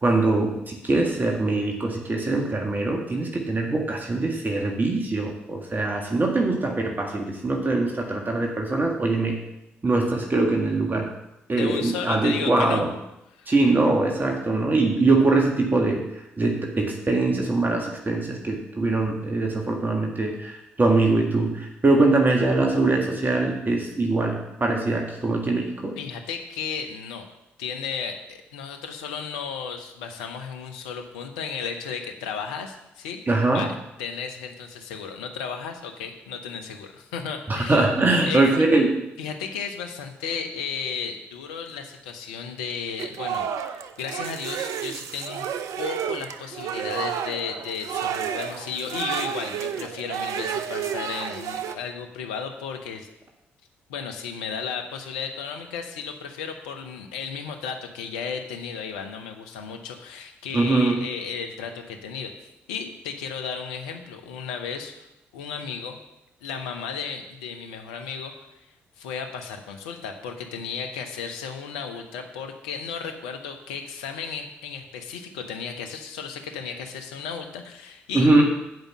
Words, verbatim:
Cuando si quieres ser médico, si quieres ser enfermero, tienes que tener vocación de servicio. O sea, si no te gusta ver pacientes, si no te gusta tratar de personas, óyeme, no estás creo que en el lugar De un eh, solo te digo que no. adecuado. Sí, no, exacto, ¿no? Y, y ocurre ese tipo de, de t- experiencias o malas experiencias que tuvieron eh, desafortunadamente tu amigo y tú. Pero cuéntame, ya la seguridad social es igual, parecida aquí como aquí en México. Fíjate que no, tiene, nosotros solo nos basamos en un solo punto, en el hecho de que trabajas, ¿sí? Vale, Ajá. tenés entonces seguro. ¿No trabajas? Ok, no tenés seguro. Ok. Eh, Fíjate que es bastante eh, duro la situación de, bueno, gracias a Dios yo sí tengo un poco las posibilidades de, de sobrevivir, sí, yo, y yo igual, yo prefiero mil veces pasar en algo privado porque, bueno, si me da la posibilidad económica, sí lo prefiero por el mismo trato que ya he tenido, Iván, no me gusta mucho que Ujú. eh, el trato que he tenido. Y te quiero dar un ejemplo, una vez un amigo, la mamá de, de mi mejor amigo, fue a pasar consulta porque tenía que hacerse una ultra porque no recuerdo qué examen en, en específico tenía que hacerse, solo sé que tenía que hacerse una ultra y Ujú.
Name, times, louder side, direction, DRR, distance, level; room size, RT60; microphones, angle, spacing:
voice 1, 0.0-9.4 9.8-11.1 11.5-12.9 13.5-16.0 16.4-26.0 33.3-33.7 37.5-39.0 60.5-61.0 78.1-78.5, right 2 dB, 30° right, 1 dB, 1.8 m, -22 dB
voice 2, 11.5-12.8 13.4-13.5 26.0-27.3 27.6-33.2 33.5-37.8 38.2-38.6 39.2-45.5 45.8-53.1 53.9-62.3 62.7-65.1 65.3-66.0 66.4-68.6 69.0-78.3, left 6 dB, 80° left, 5 dB, 1.0 m, -34 dB
sound 1, 43.0-51.8, right 8 dB, 65° right, 0.6 m, -31 dB
9.4 x 5.2 x 7.2 m, 0.89 s
hypercardioid pair, 45°, 6 cm